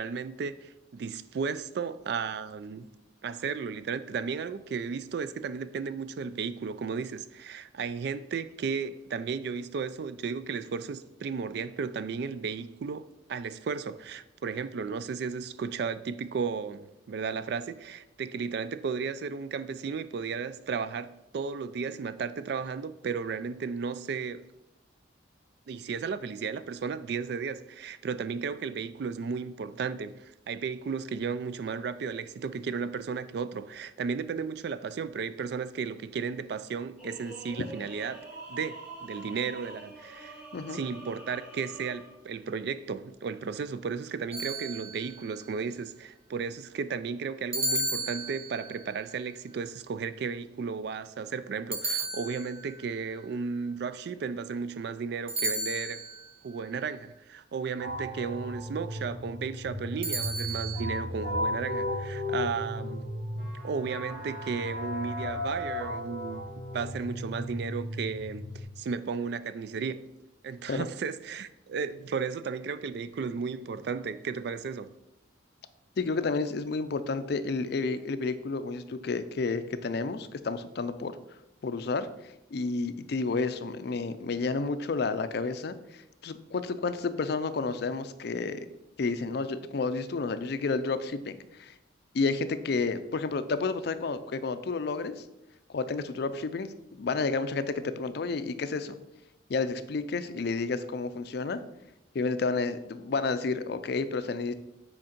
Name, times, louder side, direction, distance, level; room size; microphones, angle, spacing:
voice 1, 0.0-2.9 3.2-21.1 21.3-24.5 25.7-38.7 39.0-40.4 40.7-56.0 56.4-63.0 63.6-66.4 66.7-70.0 70.4-74.9, right 5 dB, 55° right, 0.3 m, -34 dB
sound 1, 37.0-42.3 44.3-44.8, right 2 dB, 5° right, 1.4 m, -45 dB
sound 2, 44.3-45.2 47.5-48.8 51.7-52.8 55.3-56.2 60.0-60.8, right 2 dB, 30° right, 1.0 m, -33 dB
sound 3, 57.8-68.6, left 1 dB, 75° right, 2.2 m, -35 dB
voice 2, 76.0-81.2 81.6-88.6 89.0-91.7 92.1-95.3 95.7-96.7 97.0-99.0 99.5-101.6 102.1-104.5, left 4 dB, 55° left, 0.4 m, -31 dB
6.3 x 4.5 x 4.3 m
head